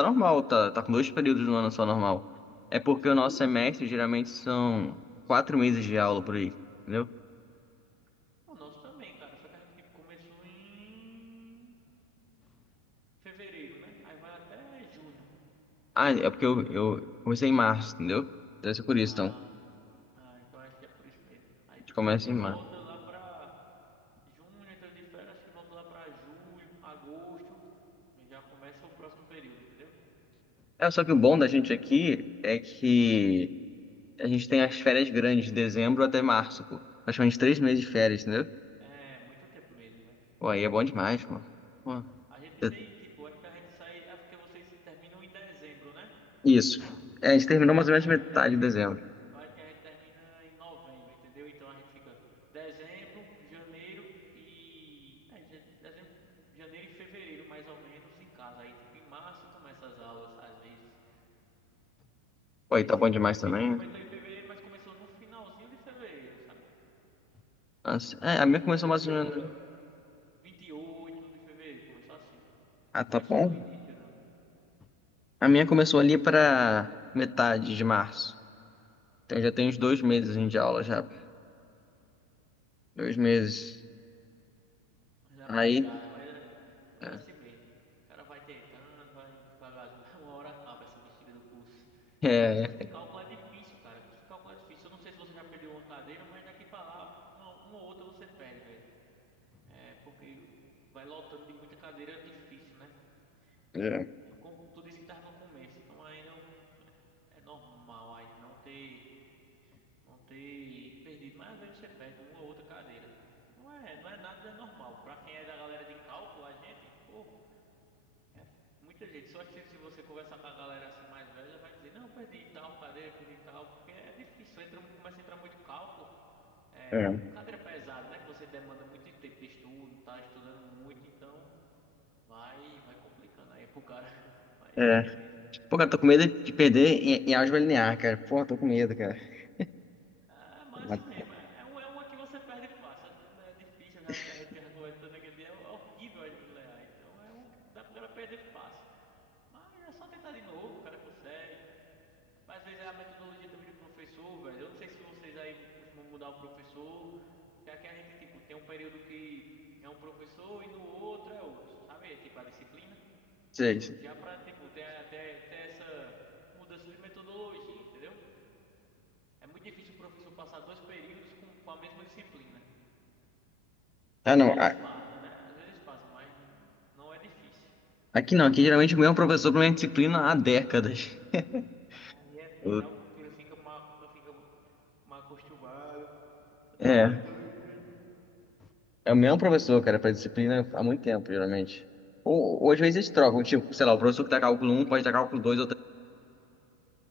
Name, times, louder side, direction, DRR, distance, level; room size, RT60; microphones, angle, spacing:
voice 1, 0.0-2.2 2.7-5.0 5.3-6.5 6.9-7.1 16.0-18.3 18.6-19.3 22.0-22.5 30.8-33.5 34.2-36.8 37.1-38.5 40.4-41.4 41.9-42.0 42.6-42.7 46.4-47.0 47.2-49.0 62.7-63.8 67.8-69.4 72.9-73.6 75.4-76.9 77.1-78.3 79.3-81.1 83.0-83.8 85.5-85.9 87.0-87.1 92.2-92.7 103.7-104.1 126.9-127.2 134.8-135.1 135.7-139.4 140.9-141.0 144.1-144.2 163.5-164.0 174.3-174.7 178.1-181.6 181.9-182.1 182.6-182.8 186.8-187.2 189.1-191.8 192.3-195.7, left 5 dB, 15° left, 17 dB, 0.5 m, -25 dB
voice 2, 2.8-3.6 8.5-11.7 13.2-15.3 19.0-19.4 20.2-23.5 24.3-27.6 28.2-29.9 38.8-40.2 42.3-46.1 47.7-48.7 49.3-52.2 52.5-54.1 54.3-61.2 62.8-66.6 68.6-69.5 70.4-72.4 73.1-74.1 85.2-86.5 87.0-87.7 88.1-92.1 92.6-98.8 99.6-100.5 100.9-102.9 103.4-103.6 104.2-106.4 107.3-109.0 109.6-109.8 110.0-117.3 118.3-118.5 118.8-126.1 126.7-131.5 132.2-135.3 140.3-149.2 149.5-151.7 152.5-157.4 157.7-159.4 159.8-163.0 163.9-166.1 166.5-168.2 169.4-172.6 174.3-177.7 181.9-184.5 185.0-186.3 186.7-187.9, right 2 dB, 30° right, -1 dB, 3.1 m, -50 dB
26.0 x 12.5 x 9.1 m, 2.9 s
figure-of-eight pair, 90°, 0 cm